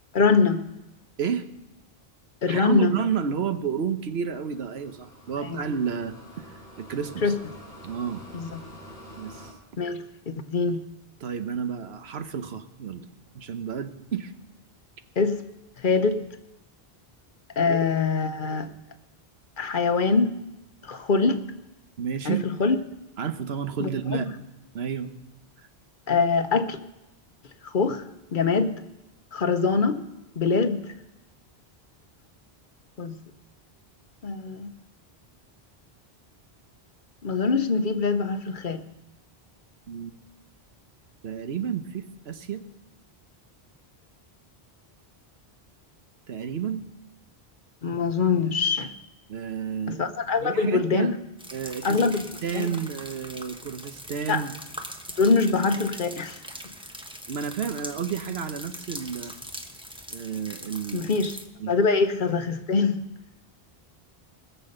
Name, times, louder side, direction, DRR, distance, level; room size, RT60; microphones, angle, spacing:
voice 1, 0.1-0.6 2.4-2.9 5.4-5.6 7.2-7.4 8.3-8.5 9.8-10.8 15.2-15.4 15.8-16.2 17.6-18.7 19.6-20.4 20.8-21.4 22.2-22.8 23.8-24.2 26.1-26.8 27.7-28.0 28.3-28.7 29.3-30.0 30.4-30.9 33.0-33.2 34.2-34.7 37.2-38.8 47.8-48.9 49.9-51.1 51.8-52.2 52.5-52.7 54.3-54.4 55.2-56.4 60.9-61.4 61.7-63.0, left 4 dB, 55° left, 9 dB, 1.0 m, -23 dB
voice 2, 2.5-7.3 7.8-8.2 9.2-9.5 11.2-13.0 13.3-14.3 17.6-17.8 22.0-22.4 23.2-24.3 24.7-25.1 25.6-25.7 39.9-40.1 41.2-42.6 46.3-46.9 49.3-50.0 50.4-51.1 51.5-52.1 52.4-54.5 57.3-59.4 60.1-61.0 61.6-61.7, right 7 dB, 85° right, 9 dB, 1.1 m, -31 dB
sound 1, 4.4-9.5, equal, 40° right, 3.8 m, -46 dB
sound 2, 51.4-61.5, equal, 5° right, 0.9 m, -41 dB
20.0 x 6.9 x 6.5 m, 0.93 s
omnidirectional pair, 1.0 m